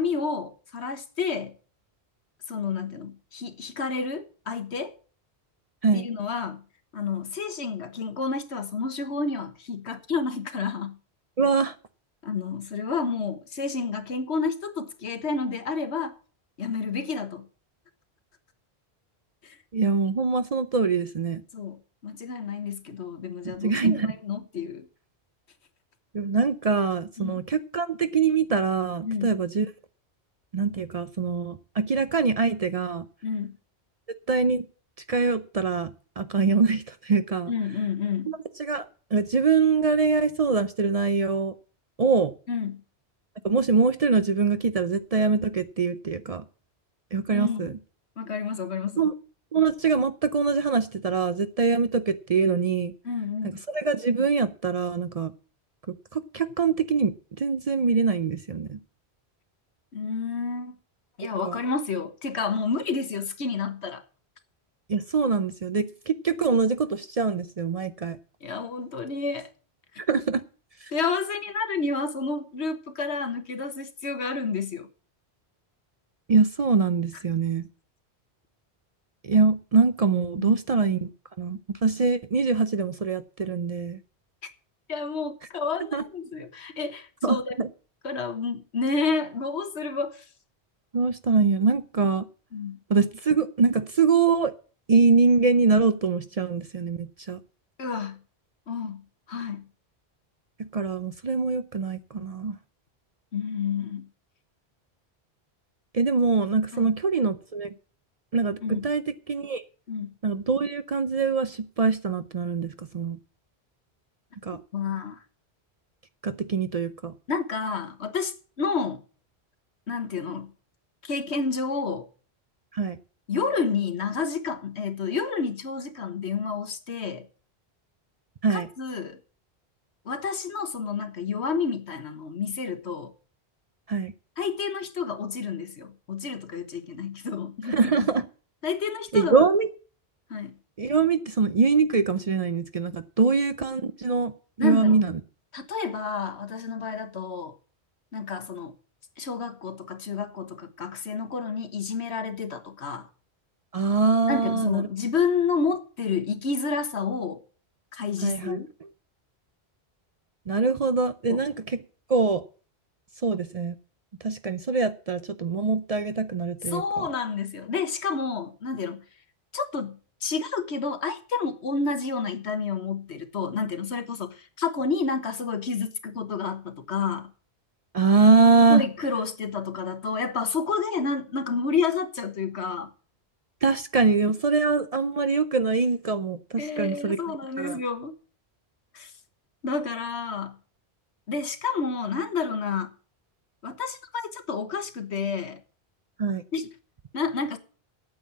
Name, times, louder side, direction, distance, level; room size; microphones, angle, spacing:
voice 1, 0.0-1.6 2.5-5.0 5.9-6.6 6.9-11.0 12.2-16.1 16.6-17.5 19.4-19.6 21.5-24.9 27.2-27.4 29.0-29.4 33.2-33.6 37.5-38.4 42.5-42.8 47.3-47.7 48.2-49.1 53.0-53.6 59.9-60.8 61.2-64.0 68.4-69.5 70.9-74.9 80.4-80.8 84.9-87.6 88.0-90.3 92.5-92.8 97.8-98.2 98.7-99.7 103.3-104.1 106.7-107.0 108.6-108.9 109.9-110.2 114.7-115.2 117.3-119.0 119.9-120.5 121.0-122.1 123.3-127.3 128.5-129.2 130.0-133.1 134.4-138.1 138.6-139.5 140.3-140.6 143.2-143.3 144.6-145.0 145.5-147.6 148.1-148.7 149.2-153.1 154.3-157.4 157.9-158.7 161.3-161.4 166.6-169.0 169.5-177.3 178.7-182.9 186.6-188.1 188.9-189.1 189.6-190.6 191.3-192.9 193.6-195.6 196.5-196.7 197.1-197.6, left 5 dB, 85° left, 1.5 m, -30 dB
voice 2, 11.4-11.7 19.7-21.4 23.4-24.1 26.1-29.7 30.5-33.0 34.3-34.6 35.1-37.5 38.3-38.8 39.1-41.5 42.0-42.3 43.4-46.4 47.1-47.8 49.0-49.1 49.5-52.9 53.7-55.3 55.9-58.8 61.2-61.6 64.9-68.2 70.1-70.4 76.3-77.6 79.2-81.1 81.4-84.0 85.9-86.0 87.2-87.7 90.9-92.3 92.9-94.5 94.9-97.4 100.6-102.5 105.9-107.7 108.3-109.0 109.3-109.6 110.2-113.2 114.4-114.6 116.2-117.1 122.7-123.0 128.4-128.7 133.9-134.1 137.7-138.2 139.1-139.7 140.8-144.3 144.6-145.1 153.7-154.8 158.2-158.6 160.5-161.8 162.1-162.4 163.2-163.7 164.2-166.8 177.9-178.8 183.6-187.2 187.6-187.8 196.2-196.4, right 4 dB, 45° right, 0.5 m, -23 dB
8.8 x 7.4 x 8.4 m
omnidirectional pair, 1.1 m